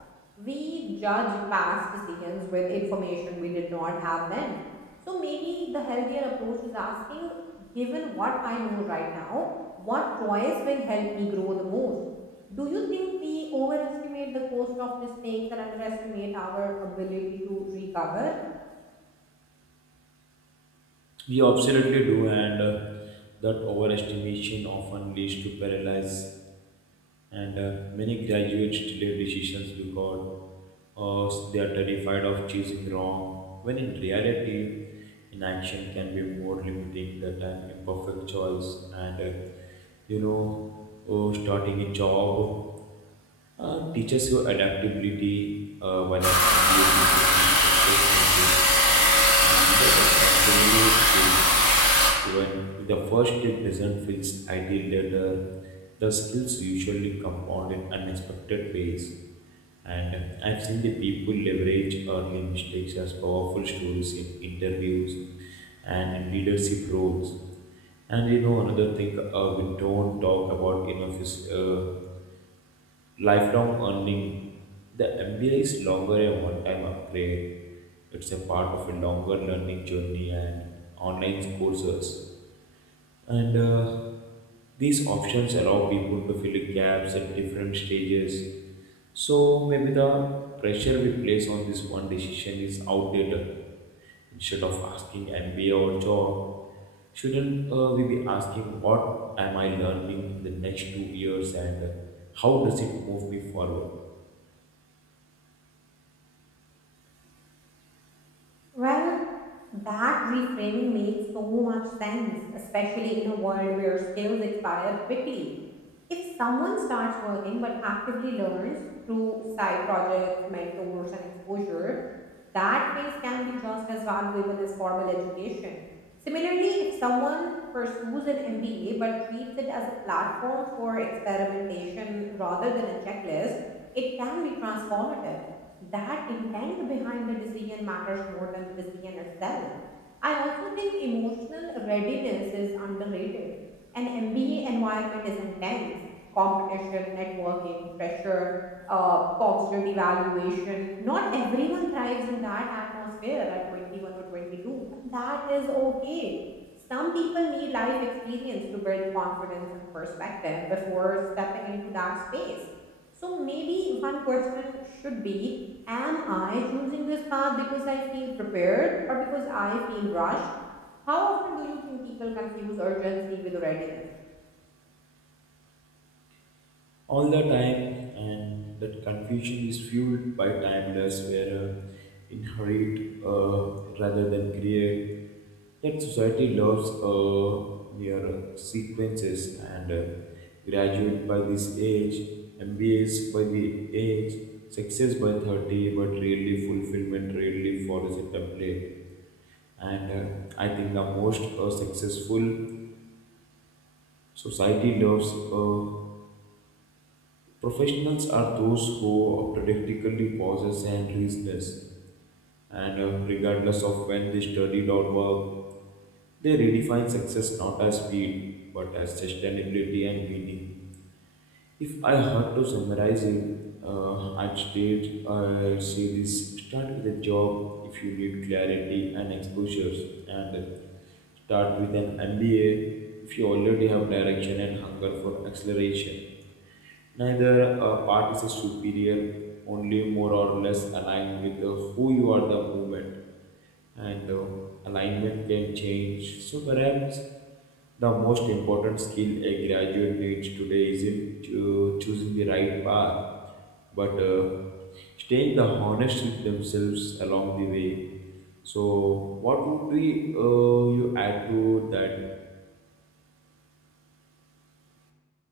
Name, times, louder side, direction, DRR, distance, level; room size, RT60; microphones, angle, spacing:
voice 1, 0.4-1.8 2.1-4.6 5.1-7.3 7.7-9.4 9.8-11.9 12.5-18.3 108.7-109.2 109.7-115.5 116.4-118.8 119.1-121.9 122.5-125.8 126.3-126.8 127.0-133.5 133.9-135.4 135.9-139.7 140.2-143.5 143.9-146.0 146.3-148.5 148.9-154.9 155.1-156.3 156.9-162.6 163.2-165.5 165.9-170.5 171.1-174.0, equal, 10° right, -3 dB, 0.4 m, -29 dB
voice 2, 21.3-22.7 23.4-25.4 25.6-26.2 27.3-30.2 31.0-33.3 33.6-34.7 35.3-39.3 40.1-40.5 41.1-42.5 43.6-45.5 45.8-48.6 49.4-51.4 52.2-55.4 56.0-58.1 58.5-59.1 59.8-65.1 65.5-67.2 68.1-71.8 73.2-74.3 74.9-77.4 78.3-80.6 81.0-82.1 83.3-83.9 84.8-88.4 89.2-90.2 90.6-93.4 94.3-96.3 97.2-99.0 99.4-101.9 102.4-103.8 177.1-181.7 182.3-182.9 183.2-183.6 184.0-184.9 185.8-187.6 187.9-190.1 190.6-192.2 192.6-194.2 194.8-198.8 199.8-200.3 200.6-202.5 204.4-205.8 207.6-211.7 212.7-215.4 216.4-218.3 218.7-220.6 221.8-223.4 223.8-226.4 226.7-227.5 227.9-230.6 231.5-232.8 233.3-236.1 237.1-239.2 239.7-243.0 244.0-244.5 244.8-247.0 248.0-253.1 253.9-254.5 255.3-258.0 258.7-262.1, right 3 dB, 85° right, 4 dB, 0.3 m, -26 dB
sound 1, 46.2-52.1, left 1 dB, 55° left, 0.9 m, -19 dB
3.3 x 2.2 x 2.8 m, 1.4 s
head